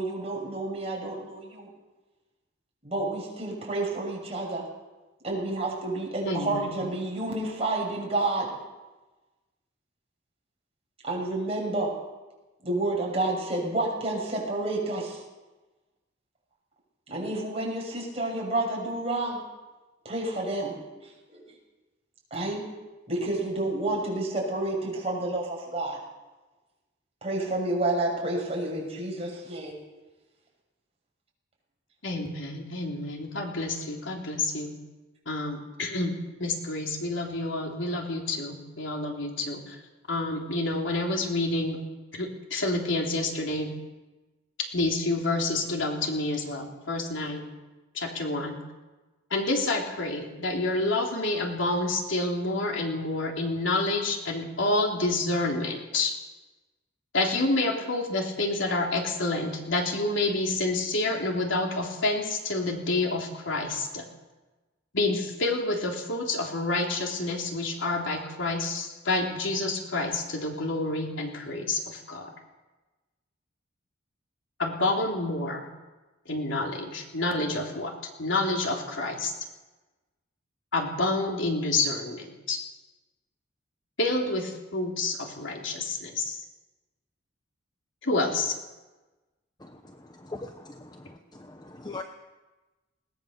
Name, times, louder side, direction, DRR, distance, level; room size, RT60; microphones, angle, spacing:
voice 1, 0.0-1.7 2.8-4.6 5.2-8.5 11.0-11.9 12.6-15.2 17.1-19.4 20.0-21.4 22.3-22.7 23.1-26.0 27.2-29.8, right 2 dB, 30° right, -2 dB, 6.7 m, -30 dB
voice 2, 6.2-6.8 32.0-34.8 35.3-39.8 40.1-41.8 42.1-43.7 44.7-47.5 47.9-48.6 49.3-56.1 57.1-64.1 64.9-72.3 74.6-75.7 76.3-79.3 80.7-82.6 84.0-86.4 88.0-88.5, left 2 dB, 70° left, 1 dB, 3.5 m, -28 dB
voice 3, 90.2-91.0 91.3-92.0, left 2 dB, 20° left, 5 dB, 0.9 m, -40 dB
21.0 x 19.5 x 6.7 m, 1.1 s
head